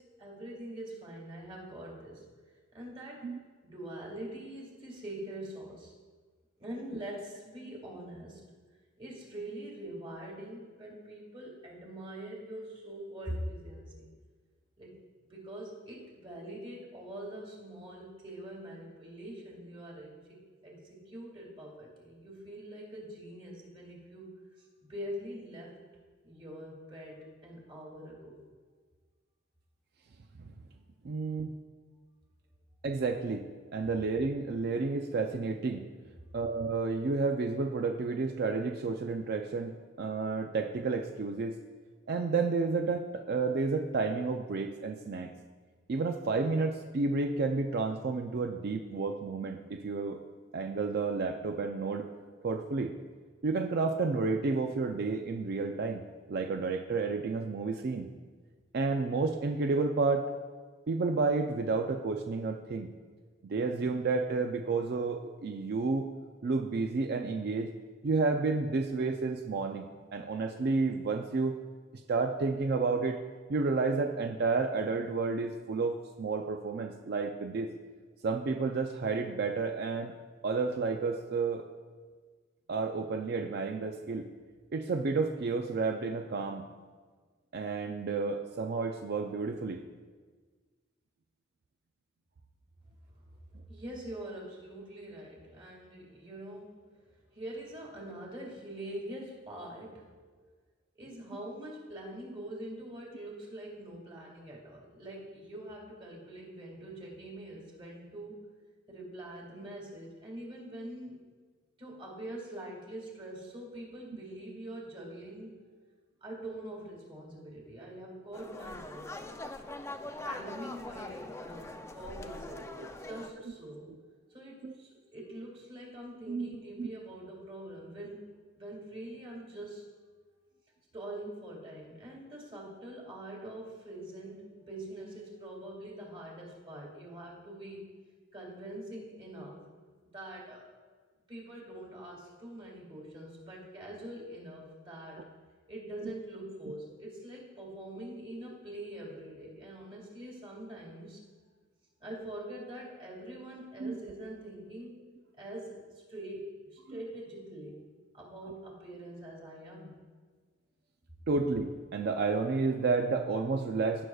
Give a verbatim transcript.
Everything is fine, I have got this. And that duality is the sacred sauce. And let's be honest, it's really rewarding when people admire your so-called efficiency. Like because it validates all the small, clever manipulations you are exe- executed perfectly. You feel like a genius even if you barely left your bed an hour ago. Mm, exactly. And the layering layering is fascinating. Uh, you have visible productivity, strategic social interaction, uh, tactical excuses, and then there is a that, uh, there is a timing of breaks and snacks. Even a five minutes tea break can be transformed into a deep work movement if you angle the laptop and node thoughtfully. You can craft a narrative of your day in real time, like a director editing a movie scene. And most incredible part, people buy it without a questioning or thing. They assume that uh, because uh, you look busy and engaged, you have been this way since morning. And honestly, once you start thinking about it, you realize that entire adult world is full of small performance like this. Some people just hide it better, and others like us uh, are openly admiring the skill. It's a bit of chaos wrapped in a calm, and uh, somehow it's worked beautifully. Yes, you are absolutely right. And you know, here is a, another hilarious part is how much planning goes into what looks like no planning at all. Like you have to calculate when to check emails, when to reply the message, and even when to appear slightly stressed so people believe you're juggling a tone of responsibility. I have caught myself timing my uh, coffee sip just so so it's it looks like I'm thinking deeply about a problem when when really I'm just stalling for time. And the subtle art of present business is probably the hardest part. You have to be convincing enough that uh, people don't ask too many questions, but casual enough that it doesn't look forced. It's like performing in a play every day. And honestly, sometimes I forget that everyone else isn't thinking as straight strategically about appearance as I am. Totally. And the irony is that the almost relaxed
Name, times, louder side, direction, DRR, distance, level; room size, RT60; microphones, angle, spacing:
voice 1, 0.0-2.2 2.7-3.3 3.6-5.9 6.6-8.4 9.0-14.1 14.8-15.0 15.2-25.7 26.2-28.4 93.7-96.9 97.3-100.1 100.4-100.5 101.0-108.4 108.9-111.2 111.8-115.5 116.2-119.1 120.2-123.9 124.3-129.9 130.9-137.9 138.3-139.6 140.1-140.9 141.3-145.3 145.7-151.2 152.0-155.0 155.4-157.8 158.1-160.0, right 1 dB, 30° right, -3 dB, 2.1 m, -44 dB
voice 2, 31.0-31.5 32.8-33.4 33.7-35.9 36.3-41.5 42.1-45.3 45.9-50.2 50.5-52.1 52.4-52.9 53.4-56.0 56.3-58.1 58.7-60.3 60.9-62.9 63.4-66.1 66.4-67.7 68.0-69.9 70.1-71.5 72.1-73.2 73.5-77.7 78.2-80.1 80.4-81.6 82.7-84.3 84.7-86.7 87.5-89.8 122.8-122.9 124.6-124.7 126.3-126.9 146.0-146.1 153.8-154.0 161.3-164.1, right 4 dB, 55° right, 5 dB, 0.4 m, -31 dB
after concert - dopo concerto allumiere, 118.3-123.3, left 2 dB, 15° left, 0.4 m, -42 dB
16.0 x 6.4 x 2.3 m, 1.5 s
head